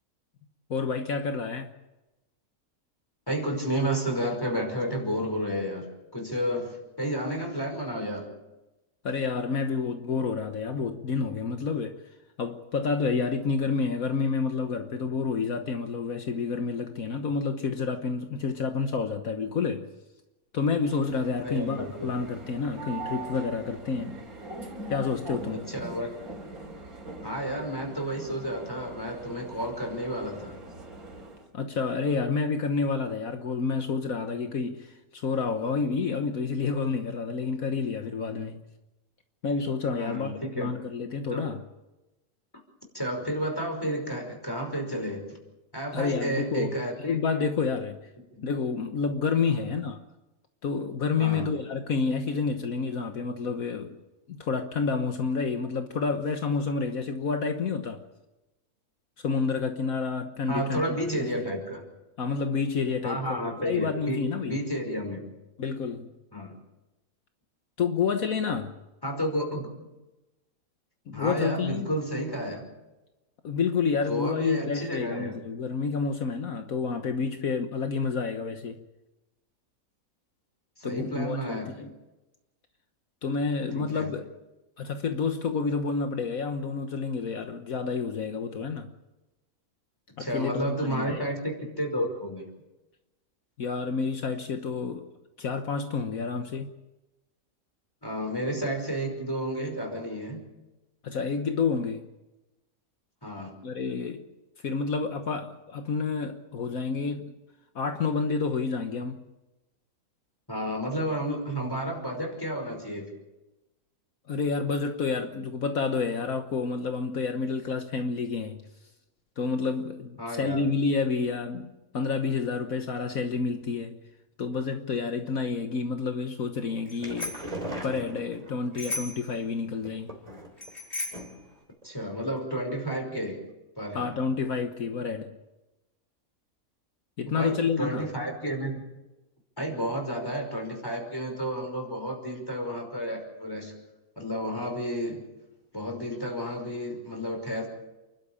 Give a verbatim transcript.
और भाई क्या कर रहा है? भाई कुछ नहीं, बस घर पे बैठे बैठे बोर हो रहे हैं यार। कुछ कहीं जाने का प्लान बनाओ यार। अरे यार, मैं भी बहुत बोर हो रहा था यार, बहुत दिन हो गए मतलब। अब पता तो है यार, इतनी गर्मी है, गर्मी में मतलब घर पे तो बोर हो ही जाते हैं, मतलब वैसे भी गर्मी लगती है ना, तो मतलब चिड़चिड़ापन चिड़चिड़ापन सा हो जाता है बिल्कुल। तो मैं भी सोच रहा था यार, कहीं बाहर का प्लान करते हैं ना, कहीं ट्रिप वगैरह करते हैं। क्या सोचते हो तुम? अच्छा बट हाँ यार, मैं तो वही सोच रहा था, मैं तुम्हें कॉल करने ही वाला था। अच्छा, अरे यार मैं भी करने वाला था यार कॉल। मैं सोच रहा था कि कहीं सो रहा होगा वही भी, अभी तो इसलिए कॉल नहीं कर रहा था, लेकिन कर ही लिया फिर बाद में। मैं भी सोच रहा हूँ यार, हाँ बाहर का ठीक है। प्लान कर लेते हैं तो थोड़ा। अच्छा फिर बताओ, फिर कह- कहाँ पे चले? आ, अरे भाई यार ए, देखो, एक एक बात देखो यार, देखो मतलब गर्मी है है ना, तो गर्मी में तो हाँ यार कहीं ऐसी जगह चलेंगे जहाँ पे मतलब थोड़ा ठंडा मौसम रहे, मतलब थोड़ा वैसा मौसम रहे जैसे गोवा टाइप नहीं होता, समुद्र का किनारा, ठंडी हाँ, थोड़ा ठंडी बीच एरिया टाइप का। हाँ मतलब बीच एरिया हाँ टाइप का, हाँ हाँ, क्या ही सही है, बात नहीं बी, चाहिए ना भाई। बीच एरिया में। बिल्कुल। हाँ तो गोवा चले ना। हाँ तो गो, गोवा हाँ चलते यार, हैं। बिल्कुल सही कहा है। बिल्कुल यार, गोवा गोवा भी ही अच्छी बेस्ट जगह रहेगा, है। मतलब गर्मी का मौसम है ना, तो वहाँ पे बीच पे अलग ही मजा आएगा वैसे। तो सही गो- प्लान गोवा बनाया चलते हैं। भाई। तो मैं ठीक है। मतलब, अच्छा फिर दोस्तों को भी तो बोलना पड़ेगा यार, हम दोनों चलेंगे तो यार ज्यादा ही हो जाएगा वो तो, है ना। अच्छा अकेले तो मतलब मजा नहीं तुम्हारे आएगा। साइड से कितने दोस्त होंगे? यार मेरी साइड से तो चार पांच तो होंगे आराम से। आ, मेरे साइड से एक दो होंगे, ज्यादा नहीं है। अच्छा, एक कि दो होंगे। हाँ अरे फिर मतलब अपा अपने हो जाएंगे, आठ नौ बंदे तो हो ही जाएंगे हम। हाँ, मतलब हम हमारा बजट क्या होना चाहिए? अरे यार बजट तो यार तुमको बता दो है यार आपको, मतलब हम तो यार मिडिल क्लास फैमिली के हैं, तो मतलब हाँ सैलरी यार। मिली है अभी यार, पंद्रह बीस हजार रुपये सारा सैलरी मिलती है। तो बजट तो यार इतना ही है कि मतलब ये सोच रही हैं कि पर हेड ट्वेंटी या ट्वेंटी फाइव ही निकल जाए। अच्छा मतलब ट्वेंटी फाइव के पर हाँ, हेड। ट्वेंटी फाइव की पर हेड, इतना तो भाई चलेगा ना। ट्वेंटी फाइव के में भाई बहुत ज्यादा है। ट्वेंटी फाइव के में तो हम लोग बहुत दिन तक वहाँ पर रेस्ट, मतलब वहाँ भी बहुत दिन तक वहाँ भी मतलब ठहर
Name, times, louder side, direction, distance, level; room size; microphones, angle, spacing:
voice 1, 0.7-1.7 9.0-12.0 12.4-19.9 20.5-24.2 24.9-25.7 31.5-38.6 39.4-41.6 45.9-48.0 48.4-50.0 50.6-54.0 54.3-58.0 59.2-61.5 62.2-63.2 63.6-64.6 65.6-66.1 67.8-68.8 71.1-71.9 73.4-78.8 80.8-81.9 83.2-84.2 84.8-88.9 90.2-91.3 93.6-95.1 95.4-96.7 101.0-102.1 103.6-104.2 104.6-107.3 107.7-109.3 114.3-118.7 119.4-124.0 124.4-127.4 127.7-130.2 133.9-135.3 137.2-138.1, left 5 dB, 70° left, 1.6 m, -29 dB
voice 2, 3.3-5.9 6.1-8.3 21.4-22.2 25.5-26.2 27.2-30.6 40.0-40.7 41.3-41.5 42.9-45.4 45.7-47.2 48.3-48.4 49.5-49.7 51.2-51.5 60.5-61.8 63.0-64.2 64.5-65.3 66.3-66.6 69.0-69.8 71.1-72.6 74.1-75.4 80.8-81.9 83.7-84.1 90.2-92.4 98.0-100.4 103.2-103.5 110.5-113.1 120.2-120.6 131.8-133.4 133.8-134.1 137.3-138.8 139.6-143.7 144.2-145.2 145.7-147.7, equal, 15° left, 5.3 m, -31 dB
sound 1, 20.7-31.5, right 2 dB, 90° right, 3.4 m, -42 dB
sound 2, 126.7-128.8 129.8-130.7 131.1-131.5 131.8-131.9 132.3-132.4, right 1 dB, 25° right, 3.3 m, -39 dB
Bicycle bell, 126.9-127.6 128.8-129.3 130.6-131.3, left 2 dB, 50° left, 5.4 m, -35 dB
29.0 x 12.5 x 8.8 m
omnidirectional pair, 1.5 m